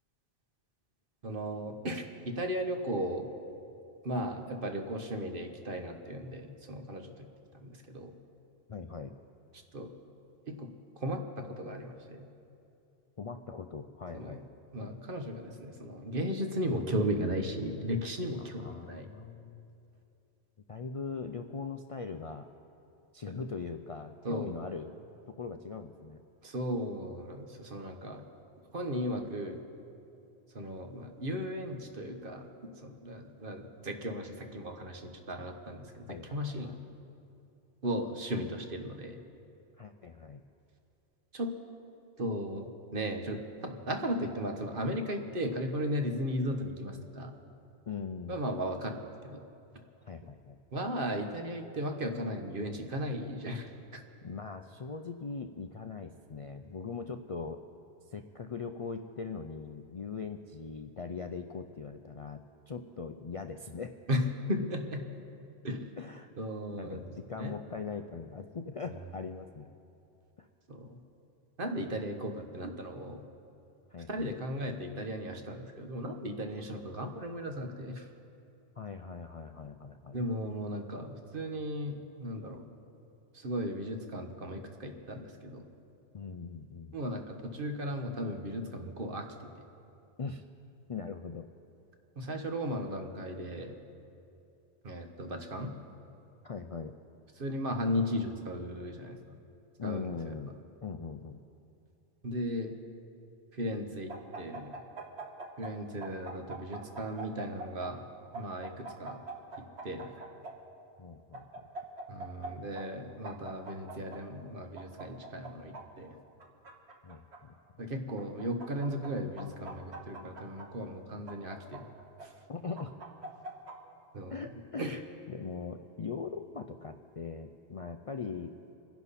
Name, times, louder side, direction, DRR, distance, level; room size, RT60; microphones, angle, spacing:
voice 1, 1.2-2.1 2.3-3.3 4.0-7.3 7.6-8.1 9.7-9.9 10.5-10.7 11.0-12.3 14.1-14.4 14.7-19.1 24.2-24.6 26.4-28.2 28.7-29.6 30.5-32.5 32.8-36.8 37.8-39.2 41.3-41.5 42.2-47.3 48.3-49.4 50.7-54.0 64.1-65.0 65.6-65.9 66.4-67.5 70.7-71.0 71.6-73.2 74.1-78.1 80.1-82.6 83.3-85.6 86.9-89.3 92.2-93.7 94.8-95.7 97.4-99.4 99.8-100.4 102.2-102.7 103.5-104.8 105.6-108.0 108.3-109.2 109.8-110.1 112.1-116.2 117.8-121.9 122.2-122.3 124.1-124.4 124.8-125.0, equal, 50° right, 4 dB, 1.4 m, -36 dB
voice 2, 8.7-9.1 13.2-14.4 18.4-19.7 20.7-22.5 23.1-24.9 25.3-26.2 36.1-36.8 39.8-40.4 47.9-48.4 50.1-50.6 54.2-57.6 58.1-63.9 66.0-66.3 66.8-69.7 70.4-70.5 73.9-74.3 78.8-80.2 86.1-87.0 90.2-90.4 90.9-91.5 96.4-96.9 99.8-100.5 100.8-101.4 111.0-111.7 117.0-117.5 122.5-122.9 124.3-125.0 125.3-128.5, left 5 dB, 45° left, 7 dB, 0.4 m, -41 dB
sound 1, 104.1-105.7 106.0-107.9 108.3-110.5 111.3-112.5 112.7-112.8 113.2-114.2 114.7-115.8 116.4-117.4 118.2-119.1 119.4-120.6 121.3-122.2 122.8-123.7, right 3 dB, 70° right, 1.7 m, -42 dB
26.5 x 10.5 x 4.2 m, 2.7 s
omnidirectional pair, 1.1 m